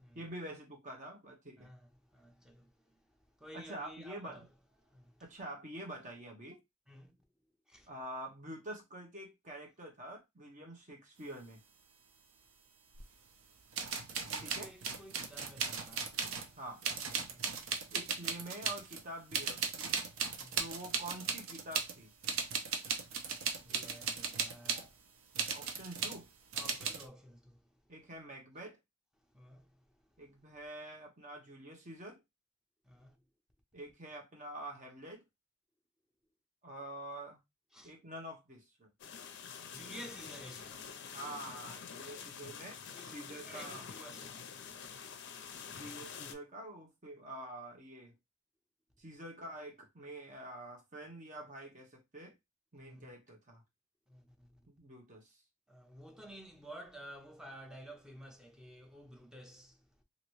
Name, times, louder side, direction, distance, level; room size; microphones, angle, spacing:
voice 1, 0.1-1.7 3.5-4.4 5.2-6.6 7.9-11.6 14.4-14.7 16.6-16.8 17.9-19.9 20.5-22.1 25.5-26.3 27.9-28.8 30.2-32.2 33.7-35.2 36.6-37.4 37.8-38.9 41.1-43.9 45.7-48.1 49.0-52.3 52.7-53.6 54.7-55.4, right 1 dB, 35° right, 0.9 m, -47 dB
voice 2, 1.6-4.5 4.8-5.2 6.9-7.2 7.7-7.9 14.3-16.3 17.2-17.5 20.3-20.6 23.5-24.9 26.5-27.7 29.3-29.8 32.8-33.2 37.7-37.9 39.7-40.8 42.9-44.4 52.7-53.1 54.1-54.7 55.7-59.8, equal, 5° right, 0.5 m, -53 dB
sound 1, 13.0-13.1 13.7-16.5 16.8-19.0 19.3-21.9 22.2-24.9 25.3-26.2 26.5-27.0, right 6 dB, 75° right, 0.6 m, -37 dB
sound 2, 39.0-46.3, left 7 dB, 55° left, 0.4 m, -47 dB
2.9 x 2.6 x 3.0 m
head